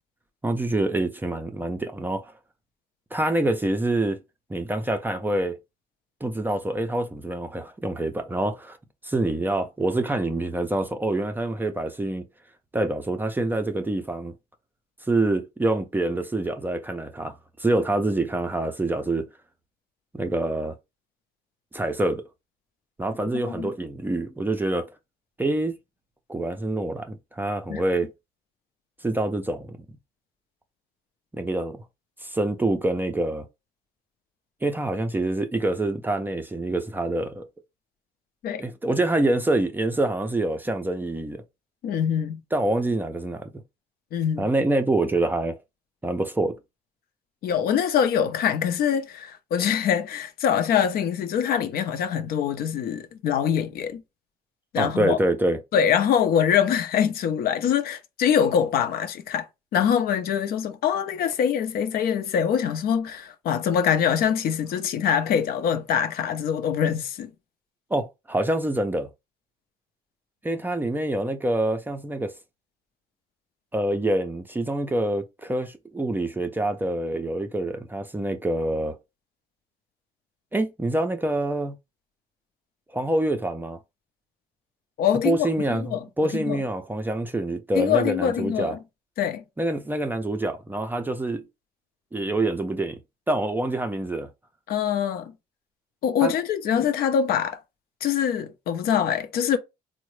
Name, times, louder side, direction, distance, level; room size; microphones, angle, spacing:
voice 1, 0.4-2.3 3.1-4.2 4.5-5.6 6.2-8.8 9.0-12.2 12.7-14.3 15.1-17.3 17.6-19.3 20.1-20.8 21.7-22.2 23.0-24.9 25.4-25.8 26.3-28.1 29.0-29.9 31.3-31.8 32.2-33.4 34.6-37.5 38.6-41.4 42.5-43.5 44.4-45.6 46.0-46.6 54.8-55.6 67.9-69.1 70.4-72.3 73.7-79.0 80.5-81.8 82.9-83.8 85.2-88.8 89.6-91.4 92.1-93.0 93.3-94.3 96.2-96.3 96.8-96.9, right 2 dB, 10° right, 0.4 m, -26 dB
voice 2, 41.8-42.4 44.1-44.5 47.4-54.0 54.7-55.2 55.7-59.5 59.7-67.3 85.0-86.0 86.3-86.6 87.8-88.8 89.2-89.4 94.7-95.3 96.0-97.6 98.0-99.6, left 8 dB, 65° left, 0.6 m, -24 dB
3.6 x 2.1 x 3.1 m
cardioid pair, 110°, 17 cm